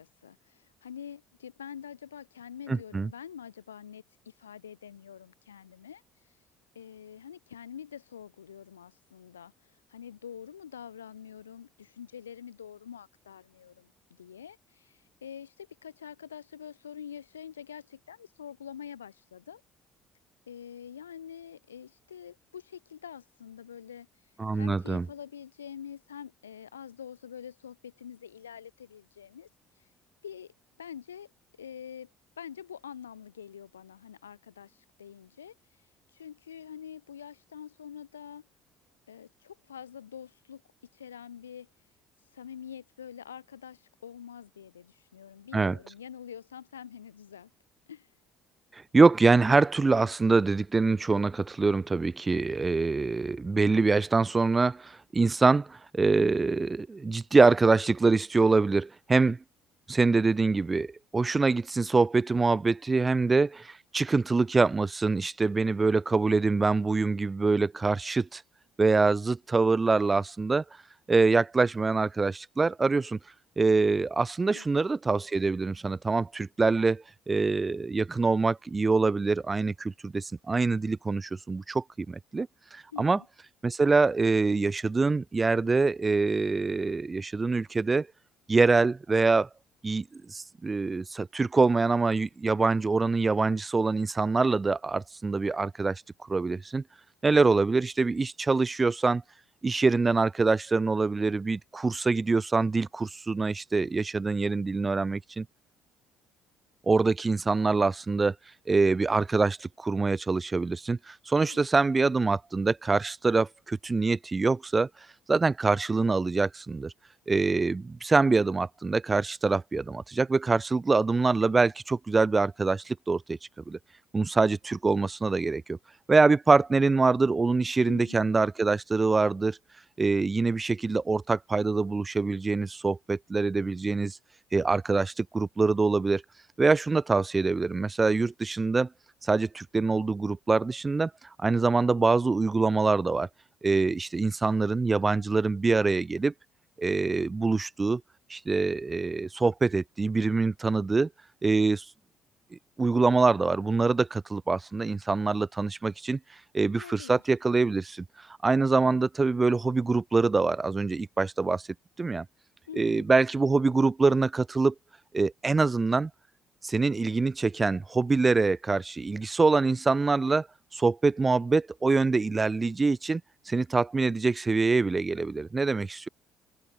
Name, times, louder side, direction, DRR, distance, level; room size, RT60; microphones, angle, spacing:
voice 1, 0.0-6.0 6.7-19.6 20.5-24.1 24.5-29.5 30.2-31.3 31.6-32.1 32.4-35.5 36.1-38.5 39.1-40.6 40.9-41.7 42.3-47.5 47.9-48.1 74.4-74.6 82.9-83.3 97.3-97.5 111.4-111.7 127.8-128.3 156.8-157.2 162.7-163.0, left 8 dB, 80° left, 1.7 m, -45 dB
voice 2, 2.7-3.1 24.4-25.1 45.5-45.8 48.7-59.4 59.9-68.4 68.8-70.6 71.1-73.2 73.6-83.2 83.6-88.1 88.5-89.5 89.8-96.0 96.3-96.8 97.2-99.2 99.6-105.5 106.9-108.4 108.7-114.9 115.3-116.9 117.3-123.4 123.7-123.8 124.1-125.8 126.1-129.6 130.0-134.2 134.5-136.2 136.6-138.9 139.2-141.1 141.4-143.3 143.6-146.3 146.8-148.0 148.3-151.1 151.4-151.9 152.5-156.2 156.5-161.6 162.0-162.3 162.8-164.7 165.1-166.1 166.6-170.5 170.7-173.2 173.5-176.1, right 3 dB, 25° right, 0.5 m, -25 dB
open air
figure-of-eight pair, 55°, 0 cm